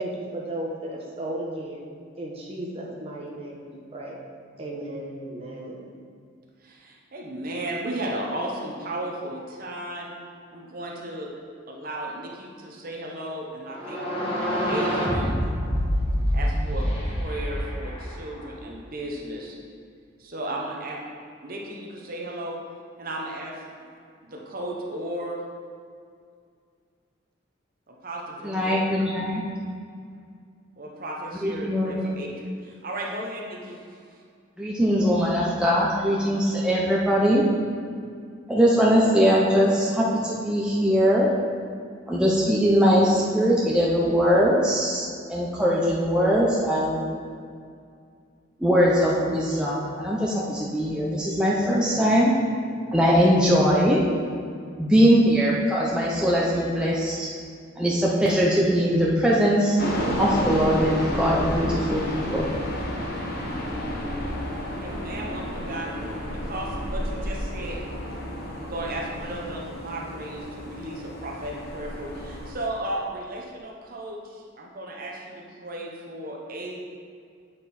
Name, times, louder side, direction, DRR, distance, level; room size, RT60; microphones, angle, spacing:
voice 1, 0.0-1.8 2.2-4.2 4.6-5.8, right 1 dB, 30° right, -3 dB, 1.2 m, -35 dB
voice 2, 6.6-10.1 10.5-11.3 11.7-14.0 14.7-15.4 16.3-16.9 17.2-19.6 20.2-21.0 21.4-22.6 23.0-23.9 24.2-25.4 27.9-28.8 30.8-34.0 64.8-67.8 68.6-76.8, right 1 dB, 45° right, -1 dB, 0.9 m, -35 dB
sound 1, 13.7-18.5, equal, 30° left, 1.5 m, -26 dB
voice 3, 28.4-29.4 31.4-32.0 34.6-37.4 38.5-41.3 42.1-47.0 48.6-52.3 52.9-54.0 54.8-57.3 57.8-59.8 60.2-62.5, equal, 5° right, -5 dB, 0.7 m, -21 dB
sound 2, 59.8-72.5, equal, 50° left, 1.1 m, -31 dB
8.3 x 5.2 x 4.3 m, 2.2 s
head